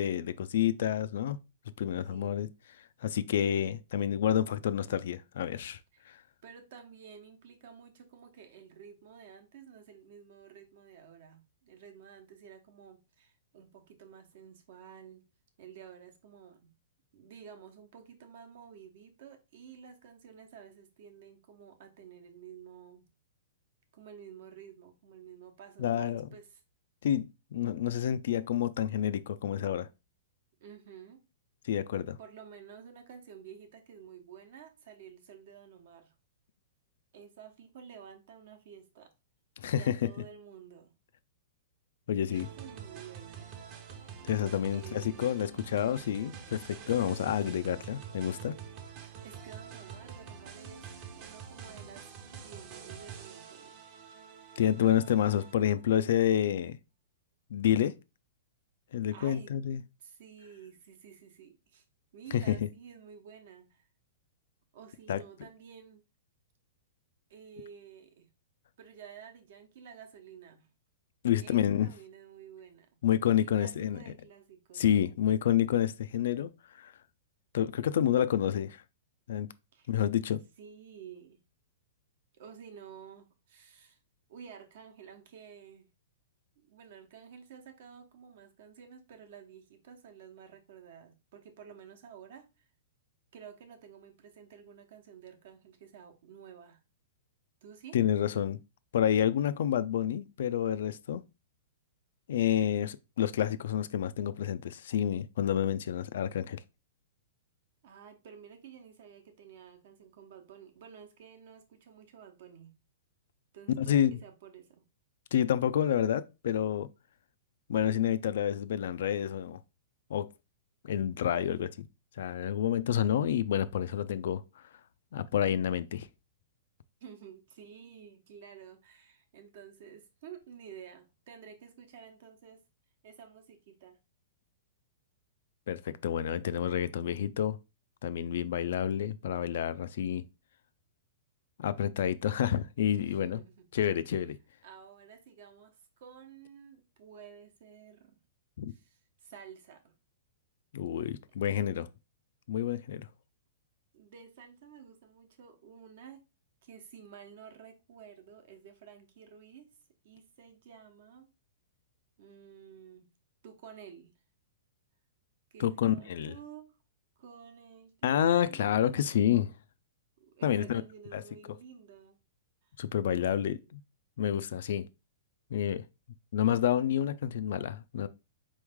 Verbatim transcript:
de, de cositas, ¿no? Los primeros amores. Así que también guarda un factor nostalgia. A ver. Pero también implica mucho como que el ritmo de antes no es el mismo ritmo de ahora. El ritmo de antes era como un poquito más sensual, el de ahora es como, digamos, un poquito más movidito y las canciones a veces tienden como a tener el mismo, como el mismo ritmo, como el mismo paso. Entonces, Claro. pues, Sí, no, no se sentía como tan genérico como es ahora. ujú. Sí, de acuerdo. Por lo menos una canción viejita que es muy buena, Salió el sol de Don Omar. Esa fijo levanta una fiesta para todo el mundo. Oye, sí. Muy, muy buena. Esa también un Eh, clásico, la he escuchado, sí, perfecto. Vamos a agregarla, me gusta. es que Don Omar, Don Omar es uno como de las pioneros del reggaetón. Tiene buenos temazos, por ejemplo, ese de Dile, el de Ay, Cuéntale. sí, sí, sí, sí, sí. Mira, sí, es muy buena. O si no, Exacto. también, eh, pero ya de Daddy Yankee, La Gasolina. Luis Esa también también es muy buena. muy icónico en este, Clásico en- de eh, clásicos. sí, muy icónico en este género. To- Creo que todo el mundo la conoce, eh, mejor dicho. Sí. O si no, uy, Arcángel, aunque, bueno, Arcángel se ha sacado como más canciones, pero las viejitas son las más recordadas. Porque por lo menos ahora creo que no tengo muy presente alguna canción de Arcángel que sea nueva. ¿Tú sí? Tienes razón. Por ahí alguna con Bad Bunny, pero el resto, eh, s- los clásicos son los que más tengo presentes. Sí, mi- cuando me mencionas a Arcángel. Ay, pero mira que yo ni sabía que tenía canción con Bad Bunny. Bueno, es que no escucho mucho Bad Bunny. Entonces No, puede que sí, sea por eso. sí, yo tampoco, la verdad, pero bueno, es inevitable a veces verla en redes o, o en radio o algo así. O sea, en algún momento sonó y bueno, por eso lo tengo ah, por ahí en la mente. Sí, claro. Entonces, ni idea. Tendré que escuchar entonces esa musiquita. Perfecto, bueno, ahí tenemos reggaetón viejito, también bien bailable, para bailar así apretadito. Y, y bueno, chévere, chévere. Ahora sigamos con, puede ser salsa. Uy, buen género, muy buen género. De salsa me gusta mucho una que si mal no recuerdo es de Frankie Ruiz y se llama mm, Tú con él. Que Tú dice con como él. tú con él, tú Ah, con claro que él. sí. También es Esa un canción es muy clásico, linda. súper bailable. Me gusta, sí. Eh, no me has dado ni una canción mala. No.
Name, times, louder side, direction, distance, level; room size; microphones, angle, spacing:
voice 1, 0.0-1.4 1.8-2.5 3.0-5.8 6.1-6.2 25.8-26.3 27.0-29.9 31.6-32.2 39.6-40.1 42.1-42.5 44.2-48.5 54.6-56.8 57.5-58.0 58.9-59.8 62.3-62.5 65.1-65.2 71.2-71.9 73.0-74.1 74.7-76.5 76.8-76.9 77.5-78.8 79.3-79.5 79.9-80.4 97.9-98.6 98.9-101.2 102.3-106.6 113.8-114.2 115.3-116.9 117.7-119.6 120.1-120.3 120.8-121.9 122.2-124.4 125.1-126.1 135.7-137.6 138.0-140.3 141.6-143.4 143.7-144.4 148.6-148.7 150.7-151.9 152.5-153.1 165.6-166.3 168.0-169.5 170.4-170.8 171.1-171.2 172.8-173.6 174.2-174.8 175.5-175.8 176.3-178.1, left 10 dB, 65° left, 0.3 m, -29 dB
voice 2, 2.1-2.5 5.9-6.0 6.4-15.3 15.6-16.7 17.1-23.1 23.9-26.6 30.6-31.2 32.2-36.1 37.1-39.1 39.6-40.9 42.3-43.5 44.7-45.3 49.2-50.9 51.1-53.8 59.1-59.6 60.0-61.8 62.1-63.8 64.7-66.0 67.3-68.3 68.8-70.7 71.4-73.0 73.4-74.9 79.7-79.9 80.6-81.4 82.3-84.0 84.3-85.9 86.6-92.6 93.3-96.8 97.6-98.0 107.8-112.7 113.5-114.9 127.0-132.6 133.0-134.0 143.0-143.7 144.6-148.2 148.7-149.9 153.9-156.2 156.6-159.8 160.0-161.3 162.2-163.1 163.4-164.2 165.5-166.8 167.2-169.1 170.2-172.2 172.6-172.7 173.3-173.8, right 7 dB, 60° right, 0.9 m, -51 dB
sound 1, 42.3-55.8, right 7 dB, 35° right, 0.7 m, -47 dB
4.3 x 3.1 x 3.5 m
hypercardioid pair, 160°, 0 cm